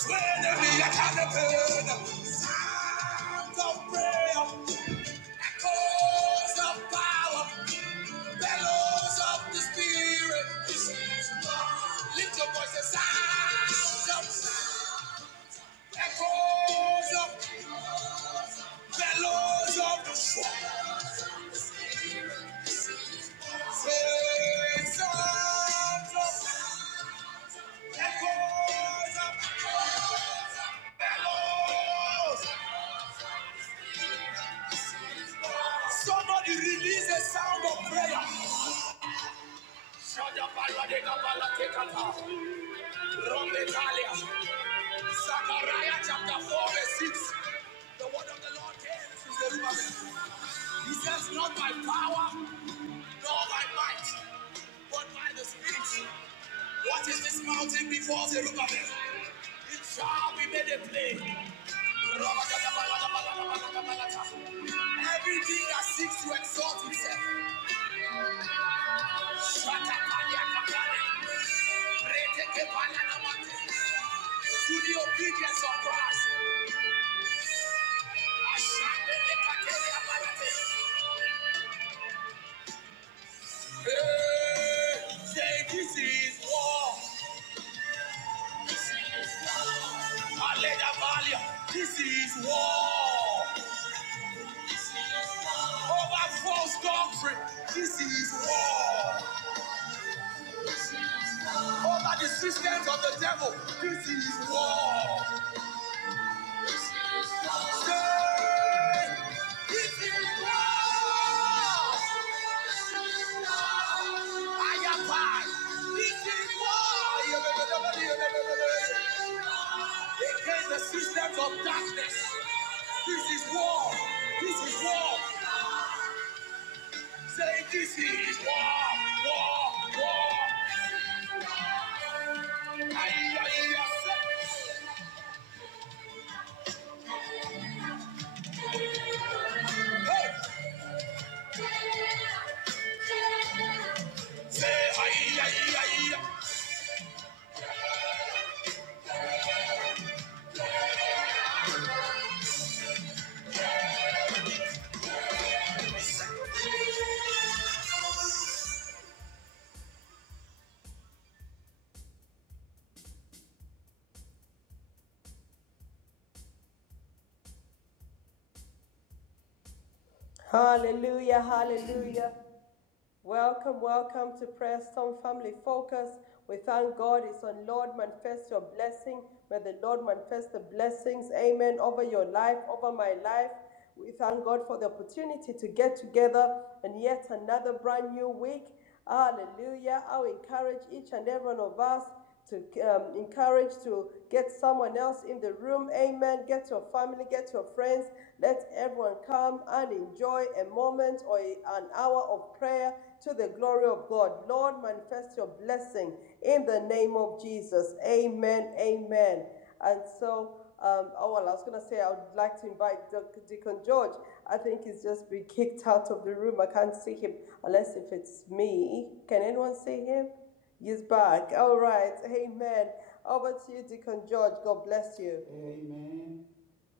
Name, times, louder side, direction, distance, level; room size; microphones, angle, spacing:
voice 1, 0.0-159.4, right 14 dB, 80° right, 0.4 m, -32 dB
sound 1, 154.8-154.9 155.3-155.5 155.9-156.6 157.0-157.1 157.5-157.7 158.1-164.4 164.7-165.5 165.8-166.1 166.3-166.6 166.9-167.7 168.0-168.8 169.1-172.3, left 1 dB, 5° left, 1.2 m, -51 dB
voice 2, 170.4-172.3 173.2-174.3 174.6-176.1 176.5-179.2 179.5-183.5 184.0-186.5 186.8-188.6 189.1-192.0 192.5-194.1 194.3-198.0 198.4-202.9 203.3-206.1 206.4-209.4 209.8-210.5 210.8-214.1 214.5-217.3 217.6-218.2 218.5-220.3 220.8-225.4, left 10 dB, 55° left, 0.5 m, -29 dB
voice 3, 171.5-172.2 225.4-226.3, right 2 dB, 30° right, 2.6 m, -44 dB
7.9 x 3.6 x 6.4 m
cardioid pair, 110°, 17 cm